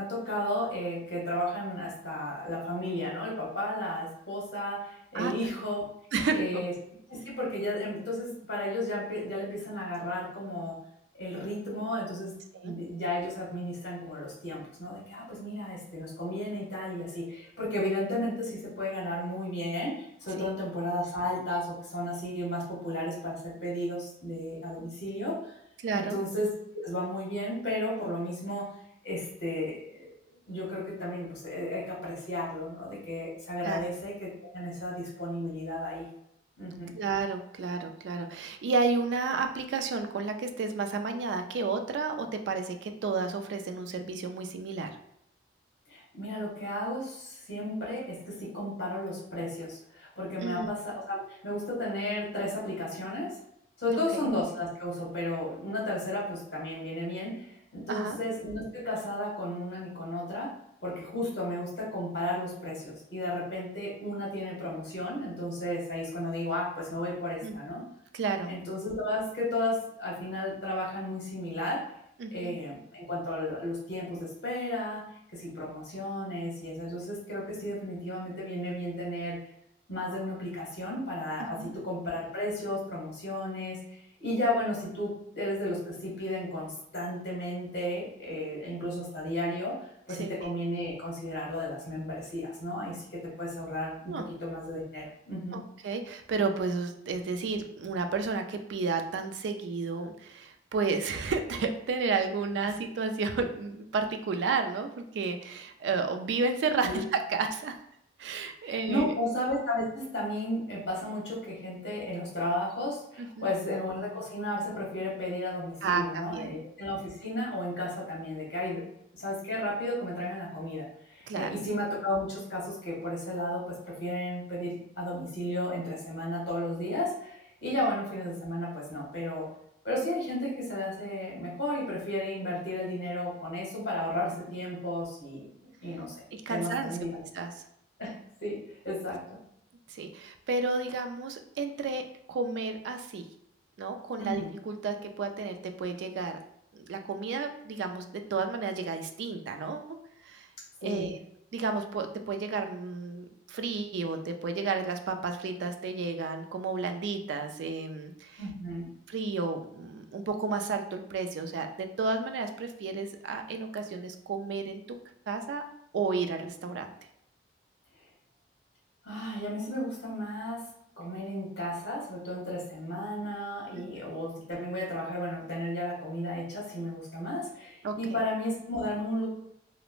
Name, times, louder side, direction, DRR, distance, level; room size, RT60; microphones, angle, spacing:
voice 1, 0.0-5.8 6.3-6.7 7.1-10.7 11.2-12.3 12.6-25.6 25.9-26.5 26.8-28.7 29.0-36.0 36.6-36.9 45.9-53.3 53.8-60.5 60.8-67.8 68.5-71.8 72.3-75.0 75.3-79.4 79.9-89.8 90.1-95.6 106.8-107.0 108.6-118.8 119.1-127.4 127.6-129.5 129.8-136.1 136.5-137.2 138.0-138.1 138.4-139.2 144.2-144.5 150.8-151.1 158.4-158.8 169.0-170.6 171.0-179.3, left 1 dB, 70° left, -4 dB, 1.1 m, -34 dB
voice 2, 6.1-6.6 12.5-12.8 20.4-20.5 25.8-26.2 33.6-33.8 37.0-44.9 50.4-50.7 53.9-54.3 57.9-58.2 67.4-67.5 68.1-68.5 72.2-72.5 81.4-81.7 90.2-90.3 94.1-94.2 95.5-107.8 108.2-109.1 113.2-113.5 115.8-116.5 121.3-121.5 127.7-127.8 136.3-136.9 137.3-137.5 139.9-143.2 143.8-146.4 146.7-150.0 150.2-150.5 150.8-151.2 151.5-158.4 159.1-164.8 165.3-165.6 165.9-166.9 177.8-178.2, right 4 dB, 85° right, 6 dB, 0.3 m, -32 dB
3.0 x 2.0 x 2.4 m, 0.75 s
head